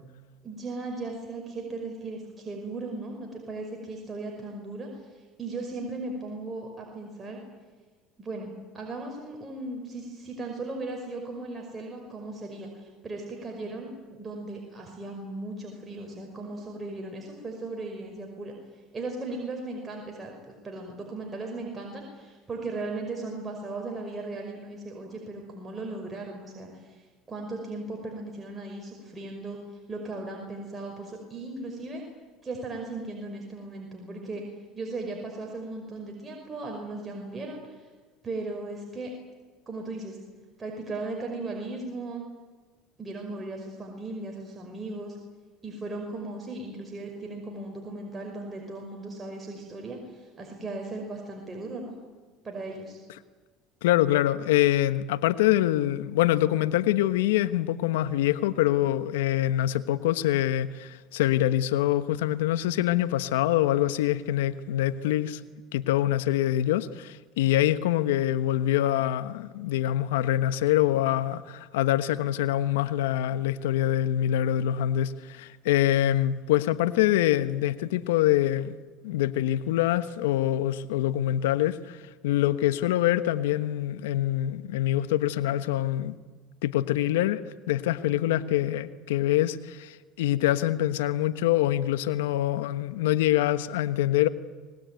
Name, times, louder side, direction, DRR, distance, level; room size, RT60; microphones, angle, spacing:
voice 1, 0.4-7.4 8.2-18.5 18.9-27.0 27.3-29.6 29.9-32.0 32.4-34.4 34.7-37.8 38.2-39.1 39.7-40.2 40.6-42.2 43.0-45.2 45.6-51.9 52.4-53.0, right 2 dB, 25° right, 1 dB, 5.5 m, -37 dB
voice 2, 53.8-65.4 65.7-78.7 79.0-86.1 86.6-87.4 87.7-94.3, left 13 dB, 85° left, 13 dB, 1.2 m, -25 dB
25.0 x 20.0 x 9.3 m, 1.4 s
supercardioid pair, 85°, 0 cm